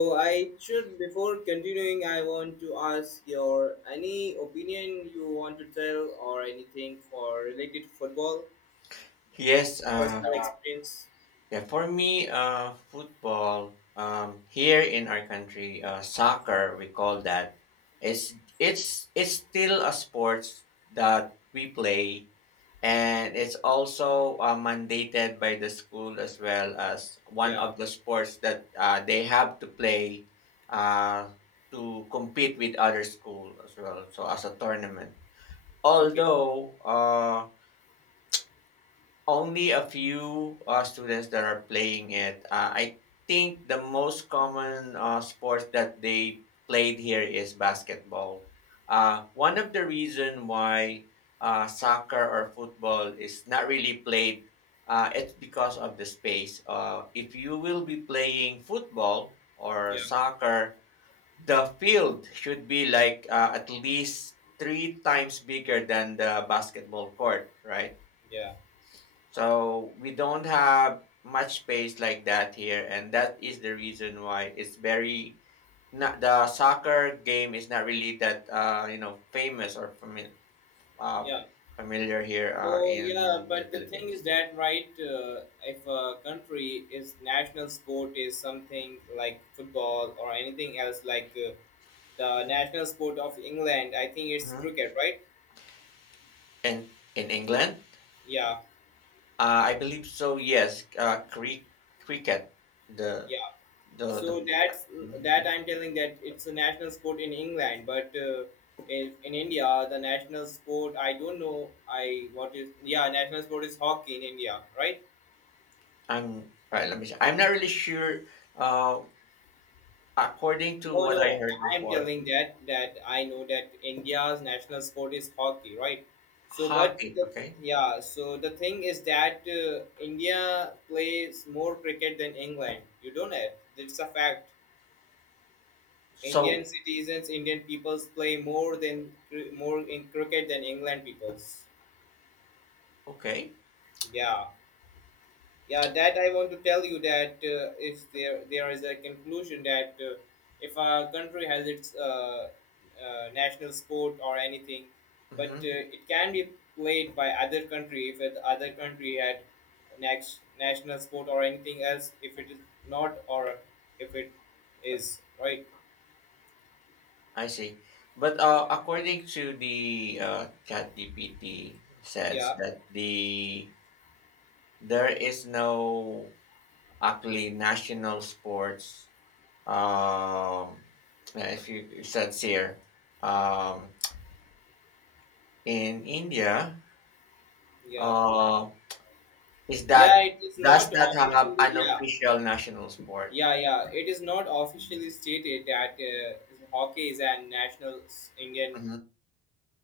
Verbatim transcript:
So I should, before continuing, I want to ask your any opinion you want to tell or anything for related to football, Yes, uh, personal experience. yeah, for me, uh, football, um, here in our country, uh, soccer, we call that, is it's it's still a sport that we play, and it's also uh, mandated by the school as well as one Yeah, of the sports that uh, they have to play uh, to compete with other school as well, so as a tournament. okay, Although, uh, only a few uh, students that are playing it. Uh, I think the most common uh, sport that they played here is basketball. Uh, one of the reason why uh, soccer or football is not really played, uh, it's because of the space. Uh, if you will be playing football or yeah, soccer, the field should be like uh, at least three times bigger than the basketball court, right? yeah, So we don't have much space like that here, and that is the reason why it's very not the soccer game is not really that uh you know famous or fami- uh, yeah. familiar here uh So yeah, in the but the thing is Philippines. that right, uh, if a country is national sport is something like football or anything else like uh, the national sport of England, I think it's Mhm. cricket, right? And in England, Yeah, uh, I believe so. Yes, uh, cri- cricket. The yeah. the the. So that's Mhm. that I'm telling that it's a national sport in England, but uh, in, in India, the national sport I don't know. I what is yeah, national sport is hockey in India, right? I'm right. Let me see. I'm not really sure. Uh, according to No, what I no, heard I'm before, telling that that I know that India's national sport is hockey, right? So, but hockey. the, Okay. yeah, so the thing is that uh, India plays more cricket than England. You don't know, it's a fact. Indian So citizens, Indian peoples play more than more in cricket than England peoples. okay. Yeah, yeah. That I want to tell you that uh, if there there is a conclusion that uh, if a country has its uh, uh, national sport or anything, but Mm-hmm. uh, it can be played by other country if the other country had next national sport or anything else. If it is not or if it is right. I see. But uh, according to the uh, ChatGPT says Yeah, that the there is no actually national sports. Um, if you it says here, um, in India, yeah. uh, is that Yeah, it is does not that have officially. an Yeah, official national sport? yeah, yeah. It is not officially stated that uh, hockey is a national s- Indian Mm-hmm.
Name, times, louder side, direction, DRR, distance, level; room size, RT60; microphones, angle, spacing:
voice 1, 0.0-7.7 8.0-8.4 9.9-11.0 27.4-27.7 59.9-60.1 68.3-68.5 81.2-81.4 82.6-89.3 89.6-91.5 92.2-95.1 98.3-98.6 103.3-103.5 104.2-108.5 108.9-114.9 120.9-126.0 126.6-127.3 127.6-132.8 133.1-133.5 133.8-134.4 136.2-141.3 144.1-144.5 145.7-150.2 150.6-152.5 153.0-154.8 155.4-156.5 156.8-159.4 160.0-162.1 162.5-162.6 162.9-163.5 164.1-164.3 164.8-165.6 172.3-172.5 187.9-188.2 190.0-190.3 190.6-191.1 191.4-192.0 193.3-196.4 196.7-198.8, left 7 dB, 25° left, 7 dB, 0.5 m, -30 dB
voice 2, 9.3-10.2 11.5-13.7 14.0-17.5 18.0-20.5 20.9-21.2 21.5-22.2 22.8-29.5 29.8-30.2 30.7-31.3 31.7-33.5 33.8-35.1 35.8-37.4 38.3-38.4 39.3-42.9 43.3-46.3 46.7-48.4 48.9-51.0 51.4-54.4 54.9-55.2 55.5-59.3 59.6-60.7 61.5-64.3 64.6-67.4 67.6-67.9 69.3-71.0 71.2-75.3 75.9-80.3 81.0-81.2 81.8-83.1 83.7-83.8 94.4-94.7 95.7-95.8 96.6-96.8 97.2-97.7 99.4-101.6 102.1-102.4 102.9-103.3 104.0-104.3 116.1-116.4 116.7-119.0 120.2-121.5 121.8-122.0 126.5-127.1 127.4-127.5 136.2-136.6 143.2-143.5 155.3-155.6 167.3-167.7 168.2-171.7 172.0-173.6 174.8-176.3 177.0-179.0 179.7-180.7 181.3-182.7 183.2-183.9 185.7-186.7 188.0-188.7 189.7-190.1 190.6-193.3 198.7-199.0, left 6 dB, 85° left, 5 dB, 0.5 m, -28 dB
2.4 x 2.2 x 2.4 m, 0.28 s
figure-of-eight pair, 60°, 29 cm